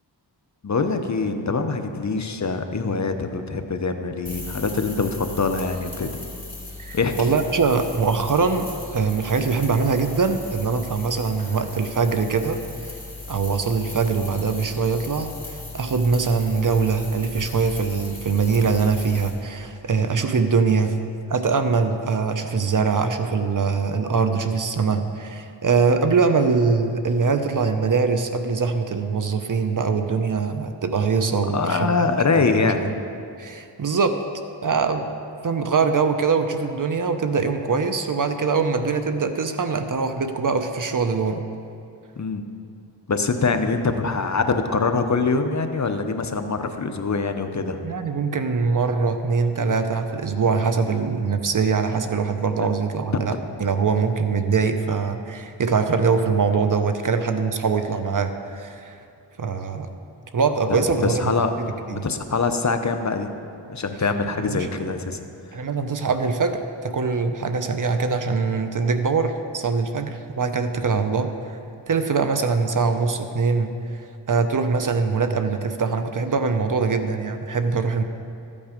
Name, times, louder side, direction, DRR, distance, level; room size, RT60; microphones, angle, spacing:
voice 1, 0.6-6.1 6.9-7.3 31.5-32.9 42.2-42.4 43.1-47.8 52.6-52.7 60.7-61.5 61.9-63.3 63.7-65.2, left 4 dB, 40° left, 7 dB, 0.8 m, -24 dB
sound 1, 4.2-19.3, left 2 dB, 20° left, 3.1 m, -38 dB
voice 2, 6.8-12.6 13.3-15.3 15.7-21.0 21.3-32.1 32.3-32.7 33.4-34.2 34.6-35.1 35.4-41.4 47.8-59.0 59.4-59.9 60.3-61.3 61.6-62.0 64.4-64.7 65.5-71.3 71.9-73.7 74.3-78.0, right 5 dB, 45° right, 8 dB, 0.8 m, -23 dB
13.5 x 8.7 x 5.1 m, 2.5 s
wide cardioid pair, 80°, 43 cm